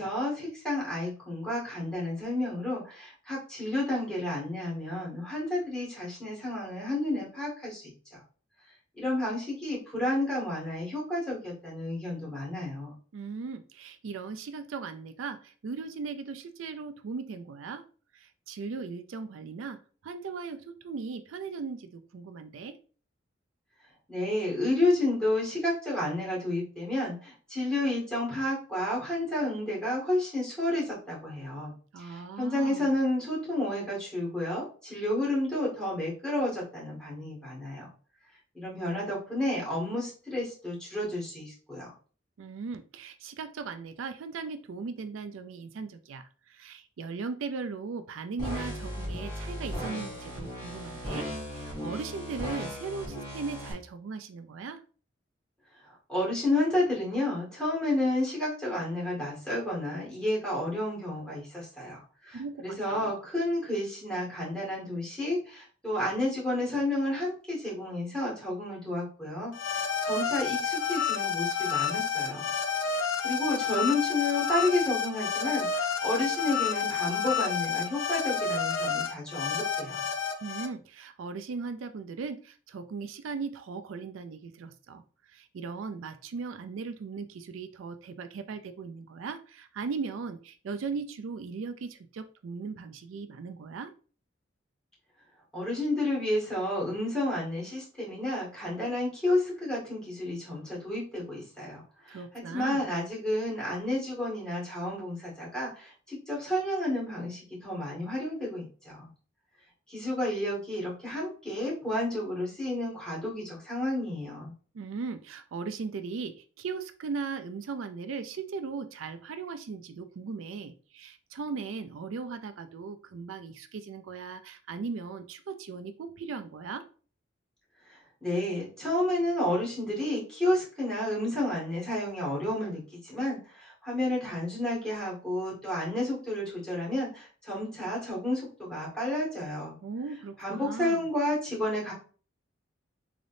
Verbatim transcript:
그래서 색상 아이콘과 간단한 설명으로 각 진료 단계를 안내하면 환자들이 자신의 상황을 한눈에 파악할 수 있죠. 이런 방식이 불안감 완화에 효과적이었다는 의견도 많아요. 음, 이런 시각적 안내가 의료진에게도 실제로 도움이 된 거야? 진료 일정 관리나 환자와의 소통이 편해졌는지도 궁금한데. 네, 의료진도 시각적 안내가 도입되면 진료 일정 파악과 환자 응대가 훨씬 수월해졌다고 해요. 아, 현장에서는 소통 오해가 줄고요. 진료 흐름도 더 매끄러워졌다는 반응이 많아요. 이런 변화 덕분에 업무 스트레스도 줄어들 수 있고요. 음, 시각적 안내가 현장에 도움이 된다는 점이 인상적이야. 연령대별로 반응이나 적응에 차이가 있었는지도 궁금한데. 어르신들은 새로운 시스템에 잘 적응하시는 거야? 어르신 환자들은요, 처음에는 시각적 안내가 낯설거나 이해가 어려운 경우가 있었어요. 그럴 것 같아. 그래서 큰 글씨나 간단한 도식, 또 안내 직원의 설명을 함께 제공해서 적응을 도왔고요. 점차 익숙해지는 모습이 많았어요. 그리고 젊은 층은 빠르게 적응하지만 어르신에게는 반복 안내가 효과적이라는 점이 자주 언급돼요. 음, 어르신 환자분들은 적응에 시간이 더 걸린다는 얘기를 들었어. 이런 맞춤형 안내를 돕는 기술이 더 대발, 개발되고 있는 거야? 아니면 여전히 주로 인력이 직접 돕는 방식이 많은 거야? 어르신들을 위해서 음성 안내 시스템이나 간단한 키오스크 같은 기술이 점차 도입되고 있어요. 하지만 그렇구나. 아직은 안내 직원이나 자원봉사자가 직접 설명하는 방식이 더 많이 활용되고 있죠. 기술과 인력이 이렇게 함께 보완적으로 쓰이는 과도기적 상황이에요. 음, 어르신들이 키오스크나 음성 안내를 실제로 잘 활용하시는지도 궁금해. 처음엔 어려워하다가도 금방 익숙해지는 거야? 아니면 추가 지원이 꼭 필요한 거야? 네, 처음에는 어르신들이 키오스크나 음성 안내 사용에 어려움을 느끼지만 화면을 단순하게 하고 또 안내 속도를 조절하면 점차 적응 속도가 빨라져요. 오, 반복 그렇구나. 사용과 직원의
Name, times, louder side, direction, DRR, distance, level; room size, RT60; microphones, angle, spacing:
voice 1, 0.0-8.2 9.0-12.9 24.1-37.9 38.5-41.9 55.9-72.5 73.2-80.0 95.5-109.1 109.9-114.5 127.9-139.8 140.4-141.9, left 1 dB, 5° left, -6 dB, 1.8 m, -31 dB
voice 2, 13.1-17.8 18.1-22.8 31.9-32.9 42.4-54.8 62.3-63.1 80.4-93.9 102.1-102.9 114.7-126.8 139.8-141.1, right 4 dB, 90° right, 10 dB, 0.4 m, -38 dB
sound 1, 48.4-53.7, equal, 20° left, 1.7 m, -37 dB
sound 2, 69.5-80.7, left 6 dB, 80° left, 0.5 m, -30 dB
3.8 x 3.4 x 2.6 m, 0.39 s
head